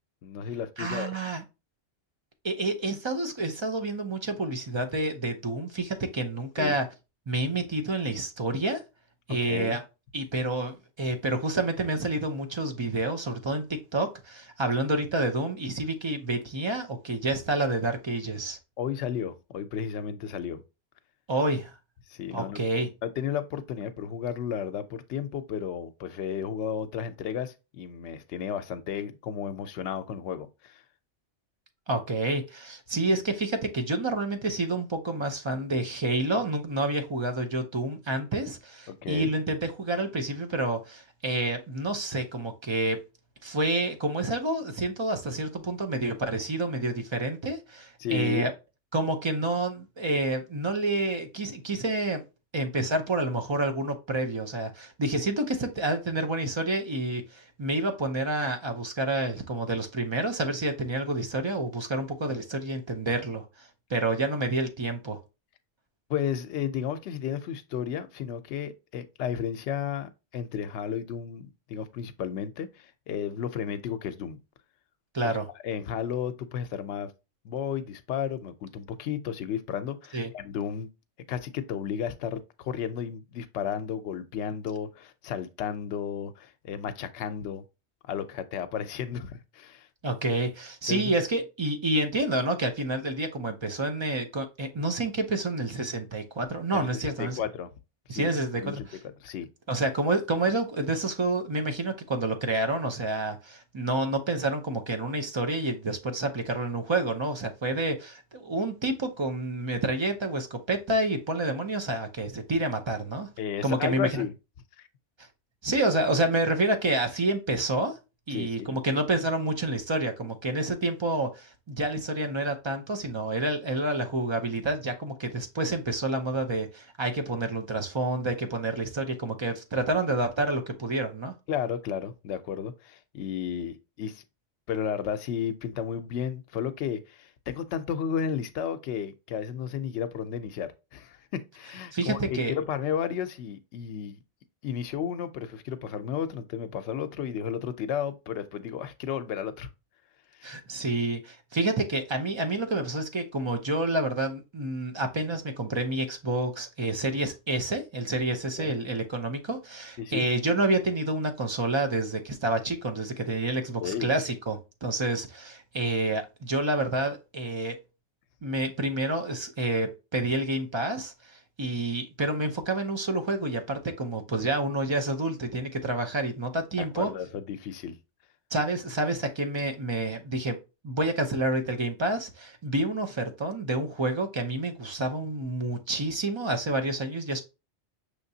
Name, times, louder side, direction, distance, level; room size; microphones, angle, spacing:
voice 1, 0.2-1.1 6.6-6.8 9.4-9.8 18.8-20.6 22.1-22.6 23.0-30.8 38.9-39.3 48.0-48.5 66.1-74.4 75.2-75.3 75.6-77.1 77.4-80.9 81.3-87.6 88.1-89.9 90.9-91.1 96.7-97.7 98.1-98.9 99.2-99.5 113.4-114.3 114.8-114.9 118.3-118.7 131.5-134.2 134.7-144.2 144.6-149.7 158.6-158.7 160.0-160.3 163.8-164.1 176.8-178.0, left 8 dB, 75° left, 0.8 m, -33 dB
voice 2, 0.8-1.4 2.4-6.9 7.3-8.8 9.3-9.8 10.1-18.6 21.3-21.7 22.3-22.9 31.9-43.0 43.4-48.5 48.9-52.2 52.5-63.5 63.9-65.2 75.1-75.5 80.1-80.3 90.0-97.4 98.1-98.8 99.7-113.3 113.6-114.3 115.6-118.0 118.3-131.3 141.9-142.5 150.4-167.8 168.4-177.1 178.5-180.6 180.8-187.4, right 2 dB, 35° right, 0.5 m, -28 dB
5.7 x 3.3 x 2.7 m
omnidirectional pair, 1.2 m